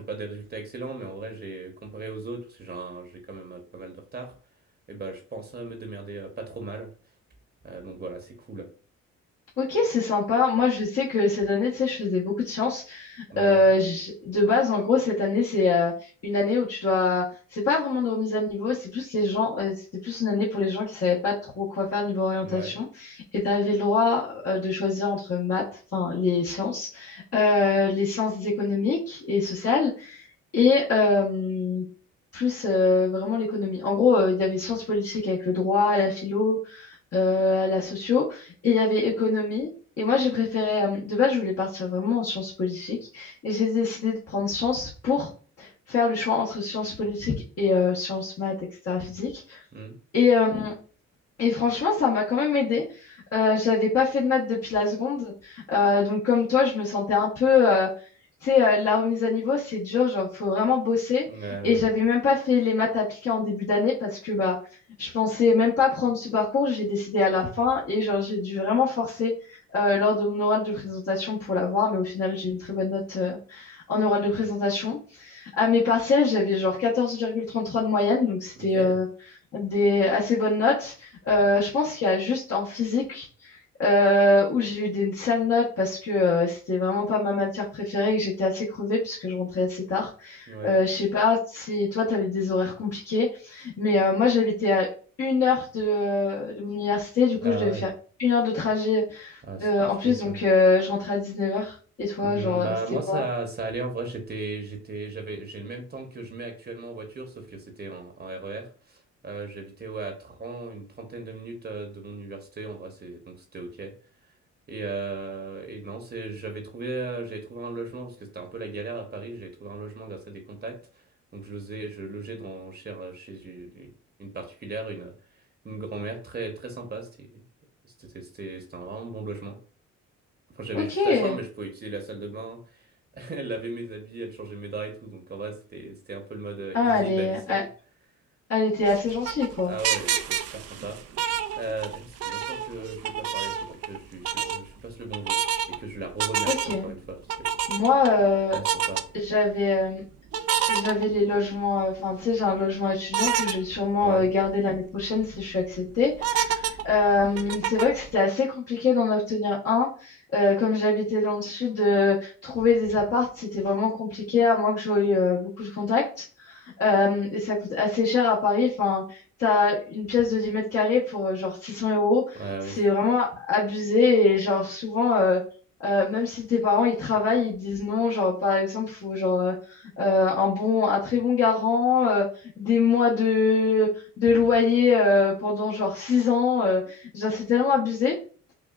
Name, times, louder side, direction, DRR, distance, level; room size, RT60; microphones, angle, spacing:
voice 1, 0.0-4.3 4.9-6.9 7.6-8.7 13.3-13.7 22.4-22.7 49.7-50.0 61.3-61.9 78.6-79.0 90.5-90.7 97.4-97.9 99.4-99.7 100.0-100.4 102.2-113.9 114.7-120.8 121.3-123.9 124.2-125.1 125.6-127.4 127.8-129.6 130.5-132.9 133.1-137.7 139.6-141.0 141.6-145.4 145.7-147.5 148.5-148.6 148.9-149.0 154.0-154.3 157.0-157.1 172.4-172.8, right 3 dB, 35° right, 4 dB, 0.9 m, -36 dB
voice 2, 9.6-30.3 30.5-31.8 32.3-39.7 40.0-45.3 45.6-48.5 48.8-49.6 50.1-50.7 51.4-57.9 58.4-61.2 61.6-64.6 65.0-79.1 79.5-94.9 95.2-97.9 98.2-102.7 103.1-103.2 130.7-131.4 136.7-137.6 138.5-139.7 146.4-146.9 147.7-148.6 149.1-150.0 150.7-172.4 172.7-175.4 175.8-182.2 182.6-188.2, left 4 dB, 50° left, -6 dB, 1.2 m, -24 dB
sound 1, 138.8-142.0 142.2-144.0 144.2-144.6 145.1-145.8 146.2-146.9 147.3-148.1 148.5-149.0 150.3-151.5 152.0-152.1 153.1-153.6 154.0-154.1 154.4-154.5 155.0-155.4 156.2-158.0, right 9 dB, 55° right, 0.4 m, -27 dB
5.2 x 2.2 x 2.4 m, 0.40 s
cardioid pair, 90°, 30 cm